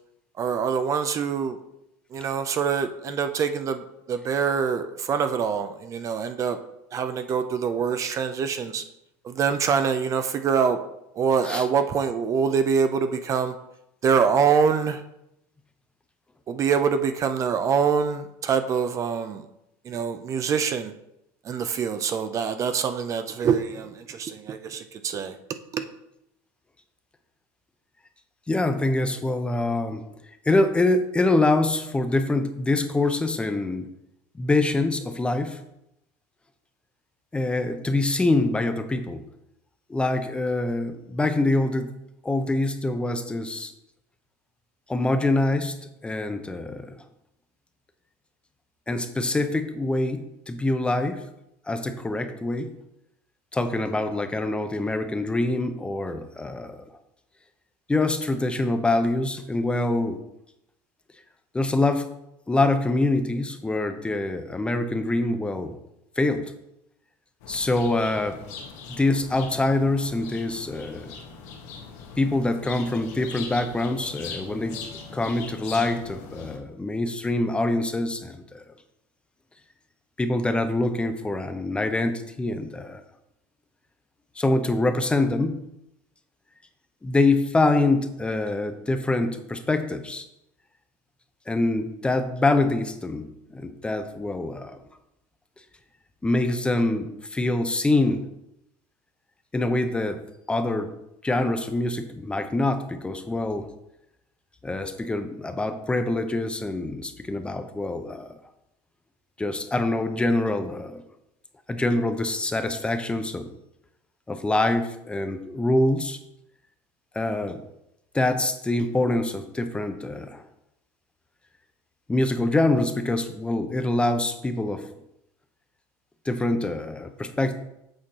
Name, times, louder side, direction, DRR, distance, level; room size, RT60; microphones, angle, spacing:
voice 1, 0.4-1.6 2.1-6.6 6.9-8.8 9.2-10.8 11.1-13.5 14.0-15.0 16.5-19.5 19.8-20.9 21.4-25.3 25.7-25.9, right 6 dB, 35° right, 9 dB, 0.6 m, -25 dB
voice 2, 28.5-30.1 30.5-33.9 34.3-35.6 37.3-39.3 39.9-42.0 42.2-43.7 44.9-47.0 48.9-51.2 51.7-52.7 53.5-56.8 57.9-60.2 61.5-62.1 62.5-65.8 66.2-66.5 67.5-68.4 68.9-71.2 72.2-78.6 80.2-83.0 84.4-85.6 87.0-90.2 91.5-94.8 96.2-98.3 99.5-100.2 100.5-100.9 101.2-103.7 104.6-108.3 109.4-111.0 111.7-113.6 114.3-116.2 117.1-117.6 118.1-120.4 122.1-124.8 126.2-127.6, left 2 dB, 10° left, 8 dB, 0.7 m, -25 dB
sound 1, 67.4-76.6, left 5 dB, 80° left, 1.4 m, -41 dB
7.7 x 4.4 x 4.2 m, 0.83 s
supercardioid pair, 110°, 9 cm